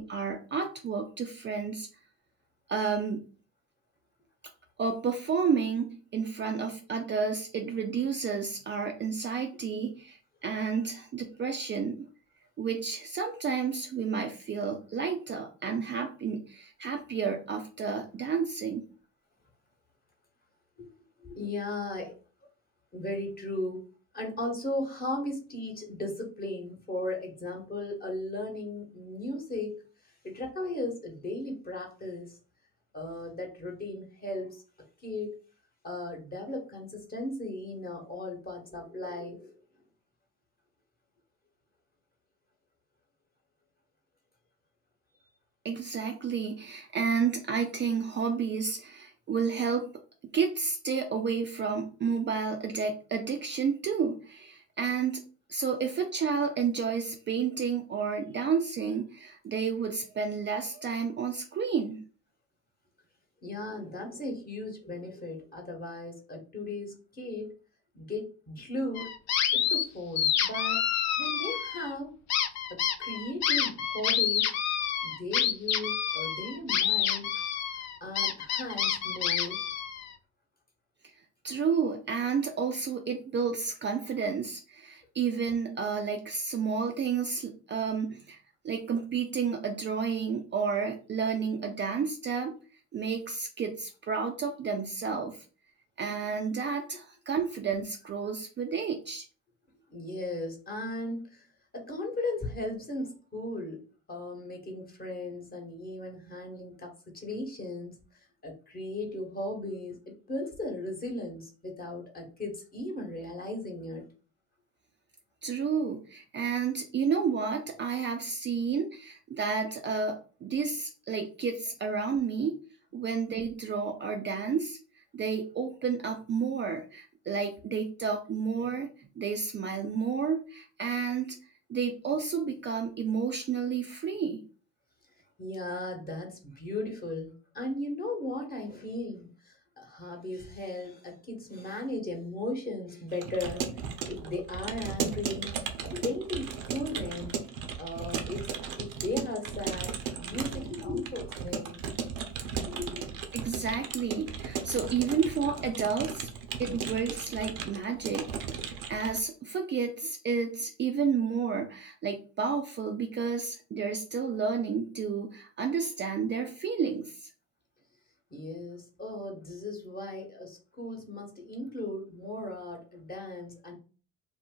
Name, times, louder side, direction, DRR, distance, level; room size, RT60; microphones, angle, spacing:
voice 1, 0.0-1.9 2.7-3.3 4.8-12.1 12.6-18.9 45.6-49.9 50.3-62.0 81.4-88.4 88.6-92.6 92.9-95.5 96.0-99.3 115.4-122.6 122.9-124.8 125.1-131.4 131.7-134.4 153.3-156.3 156.6-158.3 158.6-167.3, right 6 dB, 30° right, 4 dB, 0.4 m, -31 dB
voice 2, 21.2-22.1 22.9-23.8 24.1-32.4 32.9-34.6 35.0-35.4 35.8-39.6 63.4-67.5 67.9-69.1 69.5-70.8 71.2-72.1 72.7-74.5 75.0-77.4 78.0-79.6 99.9-101.4 101.7-108.0 108.4-114.0 135.4-143.7 144.1-147.4 147.8-148.5 148.8-151.9 152.7-153.2 168.3-173.7, left 2 dB, 25° left, 1 dB, 1.2 m, -37 dB
sound 1, 69.0-69.9 70.2-71.9 72.3-80.1, left 9 dB, 50° left, 0.5 m, -28 dB
Keyboard (musical) / Computer keyboard, 143.1-159.2, right 6 dB, 70° right, 0.7 m, -36 dB
2.5 x 2.1 x 3.7 m, 0.37 s
hypercardioid pair, 70°, 36 cm